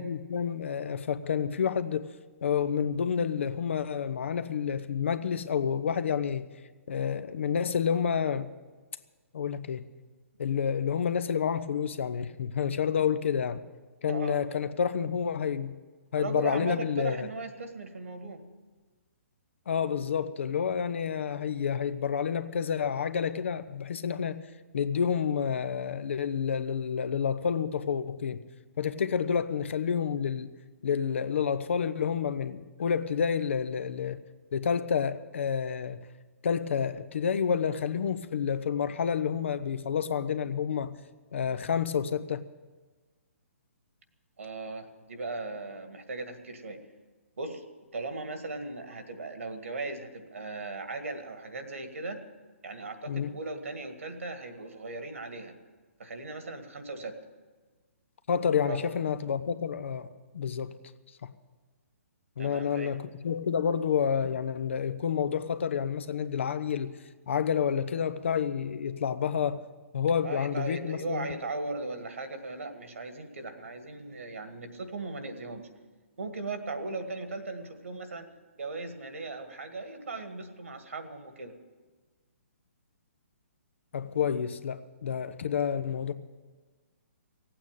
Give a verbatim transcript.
كان آه، فكان في واحد آه، من ضمن اللي هم معانا في ال- في المجلس، او واحد يعني آه، من الناس اللي هم، اقول لك ايه، اللي اللي هم الناس اللي معاهم فلوس يعني. مش هرضى اقول كده يعني. كان اه، كان اقترح ان هو هي رجل هيتبرع لنا اعمال بال اقترح ان هو يستثمر في الموضوع. اه بالظبط، اللي هو يعني هي هيتبرع لنا بكذا عجله كده، بحيث ان احنا نديهم آه، لل- لل- للاطفال المتفوقين. فتفتكر دولت نخليهم لل... لل... للاطفال اللي هم من اولى ابتدائي ل... ل... ل... لتالتة آه... تالتة ابتدائي، ولا نخليهم في ال- في المرحله اللي هم بيخلصوا عندنا، اللي هم آه، خمسة وستة؟ اه، دي بقى محتاجة تفكير شوية. بص، طالما مثلا هتبقى لو الجوائز هتبقى عجل او حاجات زي كده، يعني اعتقد مم. اولى وتانية وتالتة هيبقوا صغيرين عليها، فخلينا مثلا في خمسة وستة. خطر يعني، شايف انها هتبقى خطر، آه بالظبط صح. انا تمام، انا انا كنت فاهم. شايف كده برضو، آه، يعني إن يكون موضوع خطر، يعني مثلا ندي العيل عجله ولا كده بتاع ي- يطلع بها، هو اه، بيبقى عند يتع... يت- بيت يقع مثلا. يتعور ولا حاجة، فلا مش عايزين كده، احنا عايزين يعني نبسطهم وما نأذيهمش. ممكن بقى بتاع اولى وتانية وتالتة نشوف لهم مثلا جوائز مالية او حاجة يطلعوا ينبسطوا مع اصحابهم وكده. طب كويس، لا ده كده الموضوع.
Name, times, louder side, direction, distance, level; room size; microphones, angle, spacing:
voice 1, 0.0-2.1 2.4-6.5 6.9-8.5 9.3-9.8 10.4-13.6 14.0-15.7 16.1-17.3 19.7-24.4 24.7-28.4 28.8-30.5 30.8-34.2 34.5-36.0 36.4-41.0 41.3-42.5 53.1-53.3 58.3-60.1 60.3-60.7 61.2-61.3 62.4-66.9 67.3-69.7 69.9-71.3 83.9-86.1, left 7 dB, 55° left, 0.8 m, -29 dB
voice 2, 14.1-14.6 16.2-18.4 44.4-46.8 47.4-47.6 47.9-52.2 52.6-55.6 56.0-57.2 58.7-58.9 62.4-63.0 70.2-75.7 76.2-78.3 78.6-81.5, right 3 dB, 65° right, 1.9 m, -38 dB
16.5 x 8.9 x 9.0 m
figure-of-eight pair, 130°, 8 cm